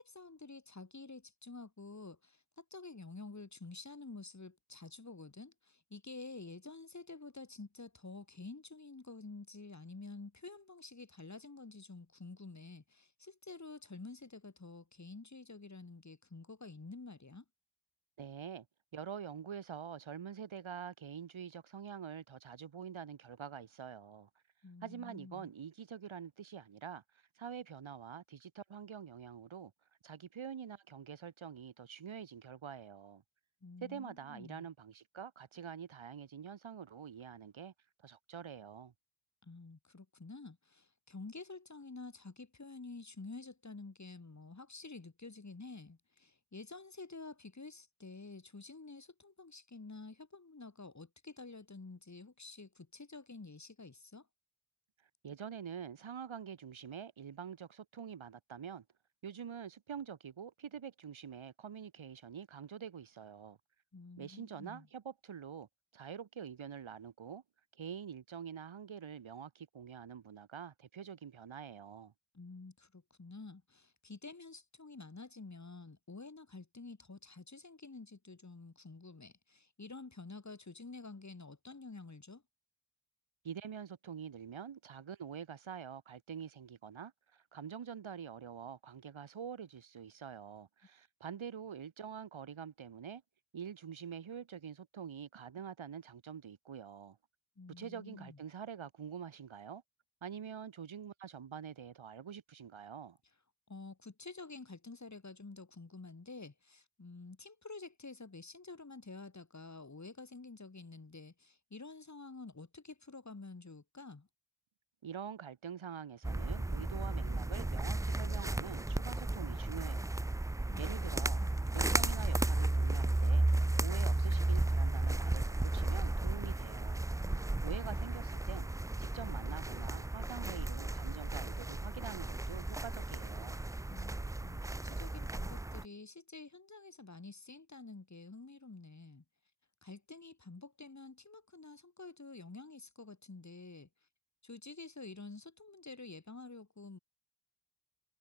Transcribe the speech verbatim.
신입사원들이 자기 일에 집중하고 사적인 영역을 중시하는 모습을 자주 보거든. 이게 예전 세대보다 진짜 더 개인중인 건지 아니면 표현 방식이 달라진 건지 좀 궁금해. 실제로 젊은 세대가 더 개인주의적이라는 게 근거가 있는 말이야? 네, 여러 연구에서 젊은 세대가 개인주의적 성향을 더 자주 보인다는 결과가 있어요. 하지만 음, 이건 이기적이라는 뜻이 아니라 사회 변화와 디지털 환경 영향으로 자기 표현이나 경계 설정이 더 중요해진 결과예요. 세대마다 음. 일하는 방식과 가치관이 다양해진 현상으로 이해하는 게 더 적절해요. 아, 그렇구나. 경계 설정이나 자기 표현이 중요해졌다는 게 뭐 확실히 느껴지긴 해. 예전 세대와 비교했을 때 조직 내 소통 방식이나 협업 문화가 어떻게 달라졌는지 혹시 구체적인 예시가 있어? 예전에는 상하 관계 중심의 일방적 소통이 많았다면 요즘은 수평적이고 피드백 중심의 커뮤니케이션이 강조되고 있어요. 메신저나 음, 협업 툴로 자유롭게 의견을 나누고 개인 일정이나 한계를 명확히 공유하는 문화가 대표적인 변화예요. 음, 그렇구나. 비대면 소통이 많아지면 오해나 갈등이 더 자주 생기는지도 좀 궁금해. 이런 변화가 조직 내 관계에는 어떤 영향을 줘? 비대면 소통이 늘면 작은 오해가 쌓여 갈등이 생기거나 감정 전달이 어려워 관계가 소홀해질 수 있어요. 반대로 일정한 거리감 때문에 일 중심의 효율적인 소통이 가능하다는 장점도 있고요. 구체적인 음. 갈등 사례가 궁금하신가요? 아니면 조직 문화 전반에 대해 더 알고 싶으신가요? 어, 구체적인 갈등 사례가 좀 더 궁금한데, 음, 팀 프로젝트에서 메신저로만 대화하다가 오해가 생긴 적이 있는데, 이런 상황은 어떻게 풀어가면 좋을까? 이런 갈등 상황에서는 의도와 맥락을 명확히 설명하는 추가 소통이 중요해요. 예를 들어, 일정이나 역할을 공유할 때 오해 없으시길 바란다는 말을 덧붙이면 도움이 돼요. 오해가 생겼을 땐 직접 만나거나 화상회의로 감정과 의도를 확인하는 것도 효과적이에요. 음, 구체적인 방법들이 실제 현장에서 많이 쓰인다는 게 흥미롭네. 갈등이 반복되면 팀워크나 성과에도 영향이 있을 것 같은데, 조직에서 이런 소통 문제를 예방하려고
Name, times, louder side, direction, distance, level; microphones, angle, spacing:
voice 1, 0.0-17.4 24.6-25.5 33.6-34.7 39.4-54.3 63.9-64.9 72.3-82.4 97.6-98.4 103.7-114.3 120.7-120.8 121.3-121.6 127.2-127.4 133.9-139.2 139.8-143.9 144.4-147.0, left 3 dB, 35° left, 7.9 m, -50 dB
voice 2, 18.2-18.6 18.9-24.3 24.8-27.0 27.4-29.7 30.0-33.2 33.8-37.7 38.0-38.9 55.2-58.8 59.2-63.6 64.2-65.7 65.9-67.4 67.8-72.1 83.4-93.2 93.5-97.2 97.8-99.8 100.2-103.2 115.0-120.2 120.8-121.4 121.7-123.5 123.8-127.0 127.6-128.7 129.0-133.6, right 7 dB, 90° right, 3.3 m, -46 dB
sound 1, 116.2-135.8, right 2 dB, 10° right, 0.4 m, -34 dB
wide cardioid pair, 80°, 46 cm